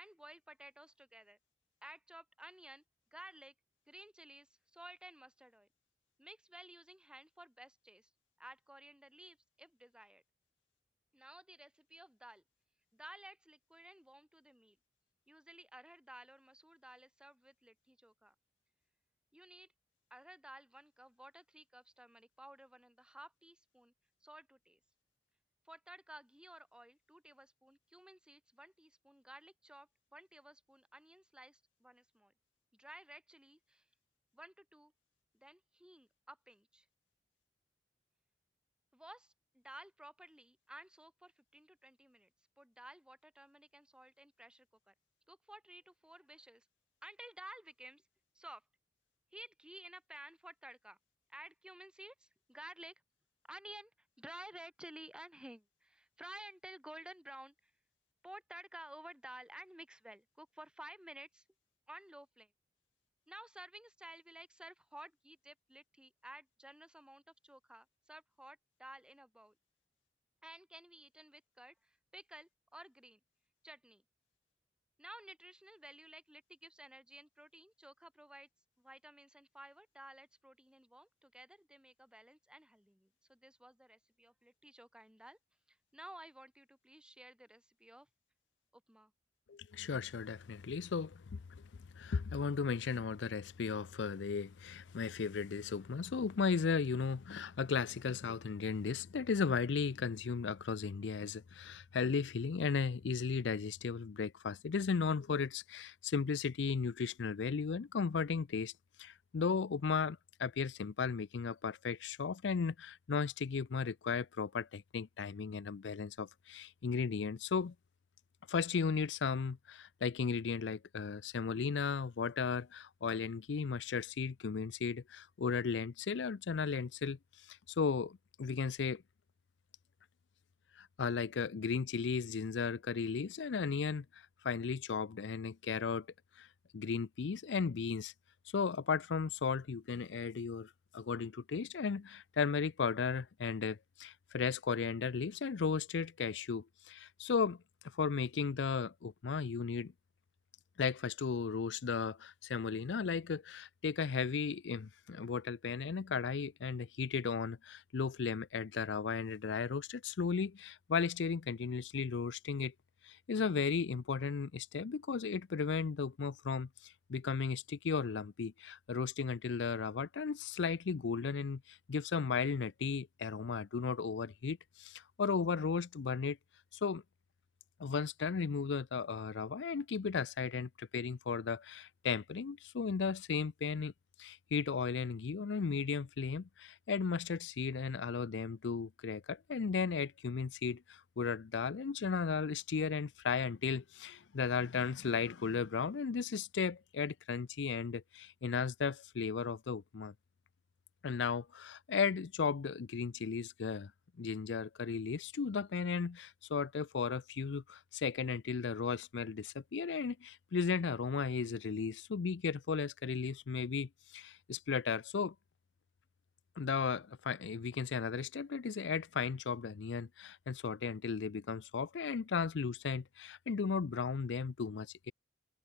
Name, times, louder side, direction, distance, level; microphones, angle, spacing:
voice 1, 0.0-1.4 1.8-2.8 3.1-3.5 3.9-5.7 6.2-8.1 8.4-10.2 11.1-12.4 12.9-14.8 15.3-18.4 19.3-19.7 20.1-23.9 24.2-24.8 25.7-32.3 32.7-33.9 34.3-34.9 35.3-36.9 38.9-42.3 42.6-44.9 45.3-46.7 47.0-48.0 48.4-48.6 49.3-51.0 51.3-52.9 53.5-57.7 58.2-61.4 61.9-62.5 63.3-69.6 70.4-73.2 73.6-74.0 75.0-78.5 78.8-85.4 85.7-88.1 88.7-89.1, right 1 dB, 5° right, 7.0 m, -54 dB
voice 2, 89.5-91.4 92.0-108.7 109.0-117.7 118.5-127.2 127.5-129.0 130.8-134.1 134.4-136.1 136.4-136.5 136.7-138.1 138.5-147.6 147.9-149.9 150.8-162.7 163.1-176.4 176.8-177.0 177.8-183.9 184.2-200.1 201.0-203.9 204.2-215.3 216.6-225.1, left 5 dB, 80° left, 0.5 m, -35 dB
head